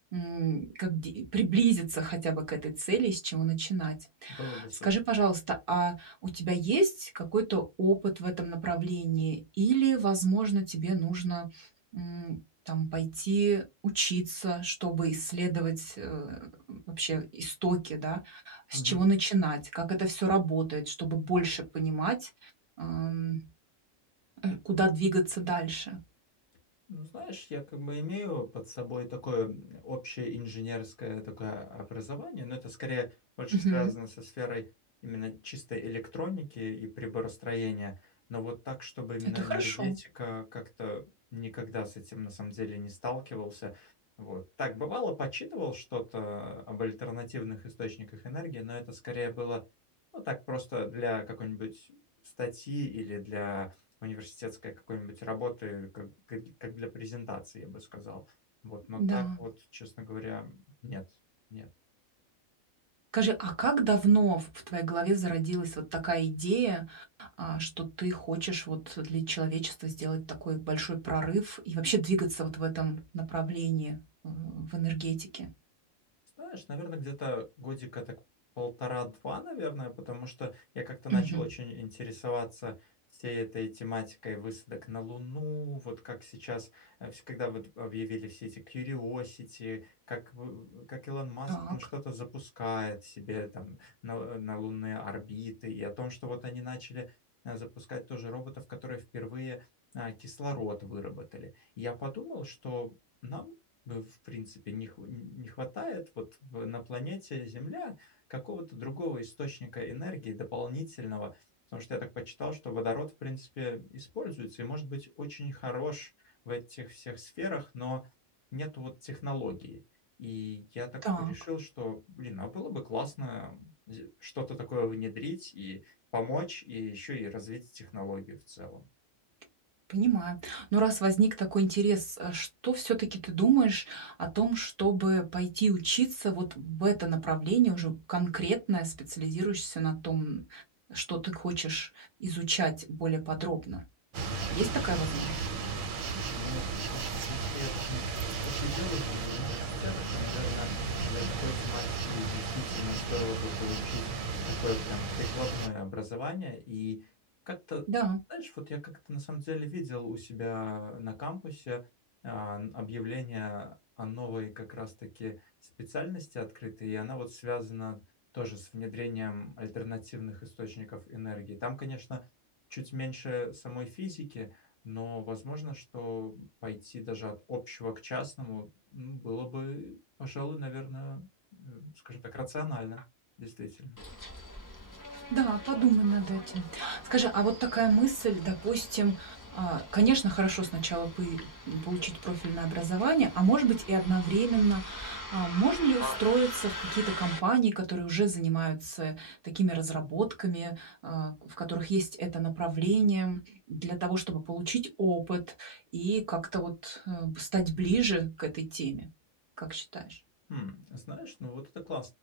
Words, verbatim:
м, как де приблизиться хотя бы к этой цели, с чего начинать. Было бы Скажи, супер. пожалуйста, а у тебя есть какой-то опыт в этом направлении или, возможно, тебе нужно, м, там пойти учиться, чтобы исследовать, э, вообще истоки, да? С чего Мгм. начинать? Как это всё работает, чтобы больше понимать, ам, э, куда двигаться дальше? Ну, знаешь, я как бы имею под собой такое, м, общее инженерское такое образование, но это скорее больше Мгм. связано со сферой именно чистой электроники и приборостроения. Но вот так, чтобы Это именно хорошо. энергетика, как-то никогда с этим на самом деле не сталкивался. Вот. Так, бывало, почитывал что-то об альтернативных источниках энергии, но это скорее было, ну, так, просто для какой-нибудь статьи или для университетской какой-нибудь работы, как как как для презентации, я бы сказал. Вот, но так Да. вот, честно говоря, нет, нет. Скажи, а как давно в в твоей голове зародилась вот такая идея, а, что ты хочешь вот для человечества сделать такой большой прорыв и вообще двигаться вот в этом направлении, в в энергетике? Знаешь, наверно, где-то годика так полтора-два, наверное, потому что я как-то начал Мгм. очень интересоваться всей этой тематикой высадок на Луну. Вот как сейчас, э, вс когда вот объявили все эти Curiosity, как в как Илон Маск там Так. что-то запускает себе там на на лунные орбиты, и о том, что вот они начали, э, запускать тоже роботов, которые впервые, а, кислород выработали. Я подумал, что нам, э, в принципе, не хв не хватает вот в на планете Земля какого-то другого источника энергии дополнительного. Потому что я так почитал, что водород, в принципе, используется и может быть очень хорош в этих всех сферах, но нету вот технологии. И я так Так. решил, что, блин, а было бы классно зе что-то такое внедрить и помочь, и еще и развить технологию в целом. Понимаю. Но раз возник такой интерес, э, что всё-таки ты думаешь о том, чтобы пойти учиться вот в это направление, уже конкретное, специализируешься на том, что ты хочешь изучать более подробно? Есть такая возможность? Ну, если я так н посидел бы в университетах, то, наверно, для такой тематики действительно стоило бы получить такое прям прикладное образование. И как-то, Да. знаешь, вот я как-то на самом деле видел у себя на кампусе, а, н объявление о новой как раз таки специальности открытой, и она вот связана тоже с внедрением альтернативных источников энергии. Там, конечно, чуть меньше самой физики, но возможно, что пойти даже от общего к частному, м, было бы, пожалуй, наверно, м, скажем так, рационально, действительно. Да, подумай над этим. Скажи, а вот такая мысль, допустим, а, конечно, хорошо сначала пы м, получить профильное образование, а может быть и одновременно, а, можно ли устроиться в какие-то компании, которые уже занимаются такими разработками, а, в которых есть это направление, для того чтобы получить опыт и как-то вот, э, стать ближе к этой теме? Как считаешь? М, знаешь, ну вот это класс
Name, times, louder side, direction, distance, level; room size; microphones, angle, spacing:
voice 1, 0.1-12.4 12.7-13.6 13.9-16.4 16.7-22.5 22.8-23.5 24.4-26.0 33.5-33.9 39.3-40.0 58.9-59.4 63.1-75.5 81.1-81.4 91.5-91.7 121.0-121.3 129.9-140.6 140.9-143.8 144.5-145.4 157.9-158.2 185.3-209.1 209.6-210.2, right 5 dB, 55° right, 0.7 m, -29 dB
voice 2, 4.4-4.9 18.7-19.0 26.9-34.7 35.0-41.0 41.3-43.9 44.2-49.6 50.1-52.0 52.4-53.7 54.0-58.2 58.6-60.5 60.8-61.0 61.5-61.7 76.4-78.1 78.6-97.1 97.4-99.7 99.9-102.9 103.2-103.5 103.9-111.4 111.7-116.1 116.5-118.1 118.5-119.8 120.2-128.9 144.9-145.0 145.7-145.8 146.3-157.1 157.5-157.9 158.3-161.9 162.2-165.5 165.8-168.0 168.3-172.2 172.7-181.3 181.6-183.0 183.4-184.0 210.5-212.1, left 3 dB, 55° left, 0.7 m, -38 dB
sound 1, 144.1-155.7, right 4 dB, 90° right, 1.0 m, -34 dB
Bus, 184.0-197.4, left 1 dB, 25° left, 0.4 m, -42 dB
2.1 x 2.1 x 2.6 m
omnidirectional pair, 1.3 m